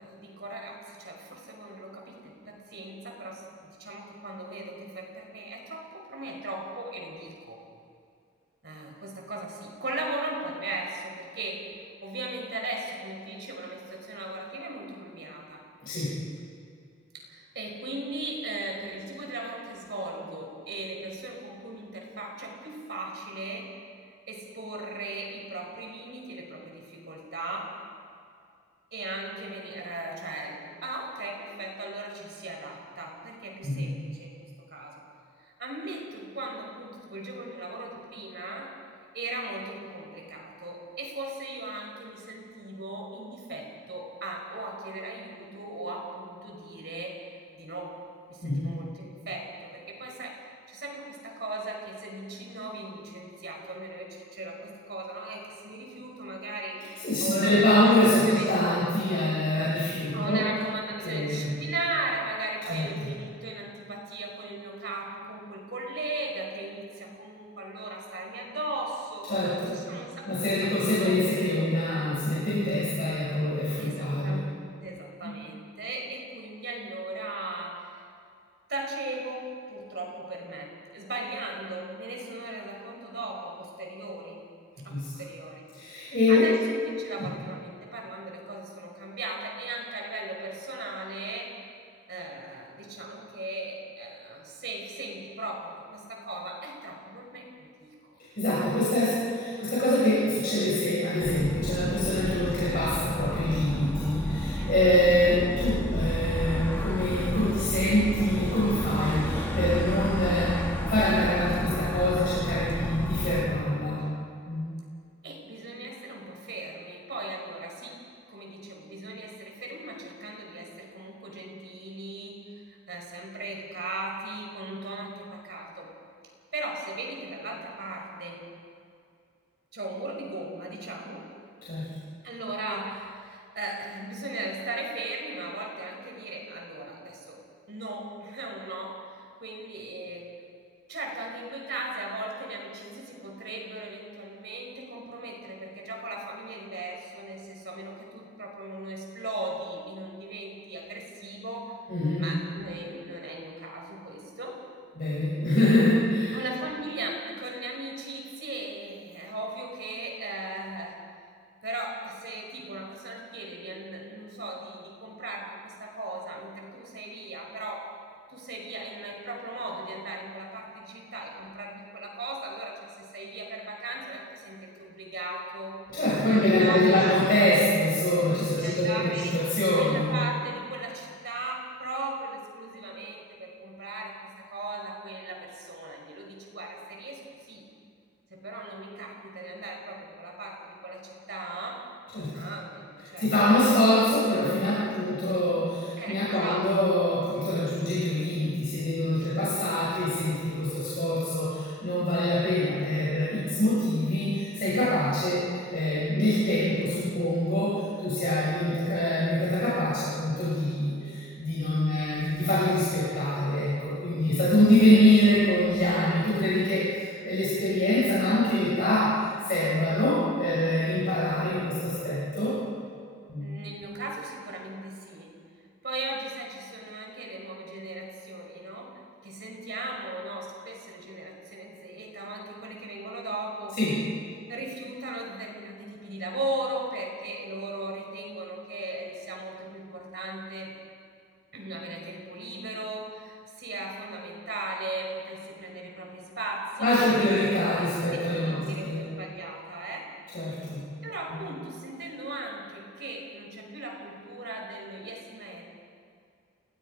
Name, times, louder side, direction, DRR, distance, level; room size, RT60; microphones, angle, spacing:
voice 1, 0.0-3.4 3.8-7.6 8.6-11.6 12.0-15.6 17.3-23.7 24.3-27.7 28.9-34.3 34.7-35.0 35.4-38.7 39.1-47.1 47.5-47.9 48.3-50.4 50.7-56.9 57.2-57.9 58.3-58.5 60.1-70.3 70.6-71.2 73.8-78.0 78.7-84.4 84.8-85.7 86.3-91.5 92.1-98.1 104.5-105.0 114.0-114.1 115.2-118.0 118.3-125.9 126.5-128.4 129.7-131.3 132.2-137.4 137.7-140.2 140.9-151.8 152.2-154.6 156.3-161.0 161.6-167.9 168.3-177.1 178.5-187.6 188.3-191.8 192.3-193.3 193.6-193.7 196.0-196.7 199.2-199.3 210.8-211.2 223.4-225.3 225.8-233.8 234.5-240.7 241.5-247.4 247.7-250.1 251.0-255.6, right 2 dB, 65° right, 0 dB, 5.3 m, -37 dB
voice 2, 57.0-60.4 61.0-61.5 62.7-62.8 69.3-69.8 70.2-74.4 75.2-75.3 84.9-85.1 85.7-86.4 98.4-110.6 110.9-114.0 114.5-114.6 131.7-131.8 151.9-152.2 155.0-156.4 175.9-180.1 192.1-192.3 193.2-222.5 223.3-223.4 233.8-233.9 246.8-249.0 250.3-250.8 251.3-251.4, left 1 dB, 55° left, -8 dB, 6.5 m, -25 dB
sound 1, 101.2-113.5, equal, 10° left, 1.7 m, -31 dB
29.0 x 19.0 x 5.2 m, 2.3 s
head